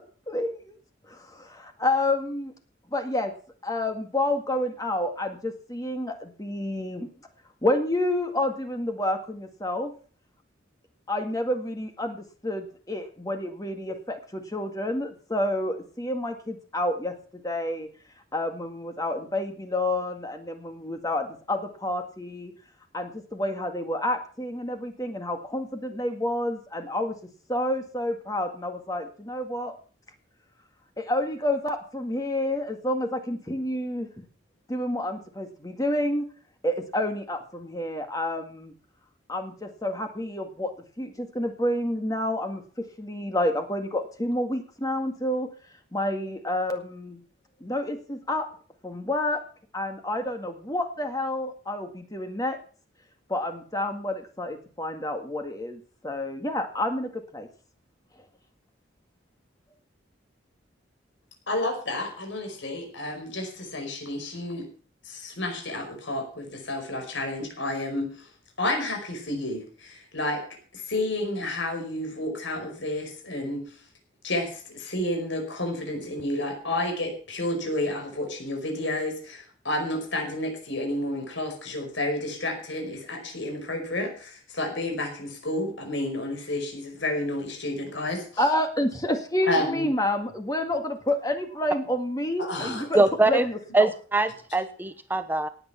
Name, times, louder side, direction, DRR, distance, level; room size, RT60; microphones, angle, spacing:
voice 1, 0.3-0.8 1.1-2.5 2.9-3.3 3.6-7.1 7.6-9.9 11.1-17.2 17.4-17.9 18.3-22.5 22.9-27.2 27.5-29.7 31.0-34.3 34.7-36.2 36.6-38.7 39.3-45.5 45.9-47.2 47.6-48.5 48.8-49.4 49.7-52.6 53.3-57.5 88.4-93.9, left 1 dB, 20° left, 5 dB, 1.9 m, -29 dB
voice 2, 61.5-64.7 65.1-68.1 68.6-70.4 70.7-73.6 74.2-88.2 89.5-89.9 92.4-92.9, left 1 dB, 70° left, 3 dB, 5.2 m, -30 dB
voice 3, 92.9-93.5 93.7-95.5, right 2 dB, 10° right, 10 dB, 1.0 m, -23 dB
18.0 x 9.0 x 5.8 m, 0.42 s
head